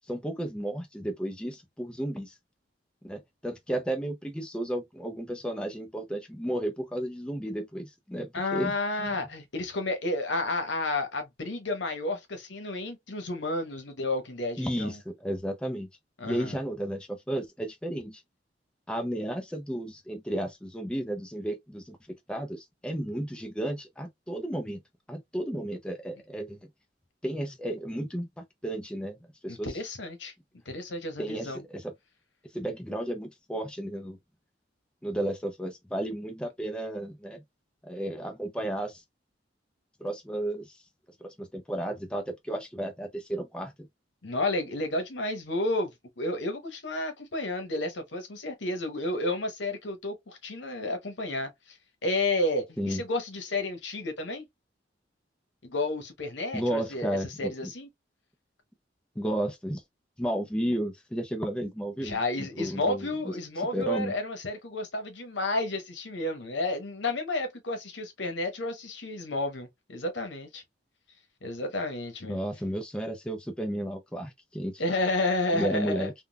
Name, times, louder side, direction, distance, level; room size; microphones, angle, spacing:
voice 1, 0.1-2.3 3.0-9.2 14.6-15.9 16.3-18.2 18.9-22.0 22.3-24.8 25.1-26.6 27.2-29.2 29.4-29.8 31.2-31.9 32.5-34.2 35.0-37.4 37.8-39.0 40.0-40.8 41.2-43.9 52.8-53.0 56.5-57.7 59.2-59.8 60.2-64.1 72.3-74.8 75.5-76.1, right 1 dB, 5° left, 0.5 m, -33 dB
voice 2, 8.3-15.0 16.2-16.6 29.5-30.3 30.7-31.6 44.2-45.9 46.2-51.8 52.0-54.5 55.6-57.9 62.0-70.6 71.4-72.4 74.8-76.1, left 2 dB, 75° left, 1.0 m, -31 dB
3.6 x 2.2 x 2.3 m
head